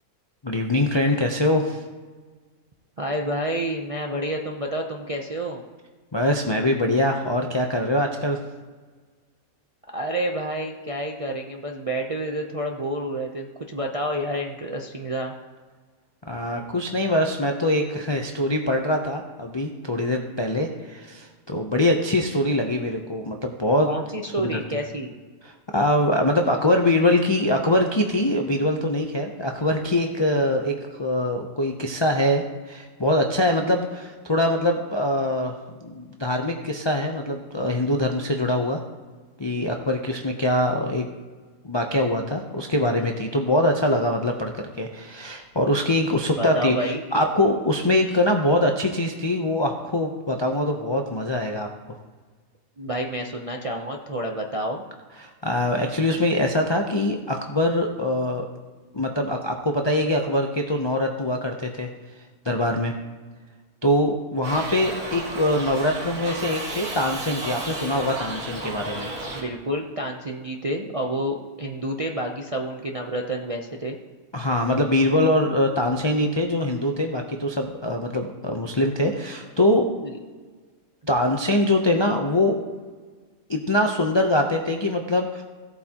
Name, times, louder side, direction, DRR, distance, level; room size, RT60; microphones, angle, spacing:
voice 1, 0.4-1.8 6.1-8.4 16.3-23.9 24.2-24.6 25.4-38.8 39.4-41.1 41.6-52.0 55.2-58.5 58.9-61.9 62.4-62.9 63.8-69.1 74.3-79.9 81.1-82.6 83.5-85.4, left 1 dB, 40° left, 2 dB, 0.4 m, -23 dB
voice 2, 3.0-5.6 9.9-15.3 23.9-25.1 46.4-47.0 52.8-54.8 64.5-64.7 69.3-74.0, right 1 dB, 40° right, 1 dB, 0.5 m, -29 dB
Shout / Livestock farm animals working animals, 64.4-69.4, right 1 dB, 80° right, 3.0 m, -33 dB
16.5 x 8.1 x 2.9 m, 1.4 s
omnidirectional pair, 1.6 m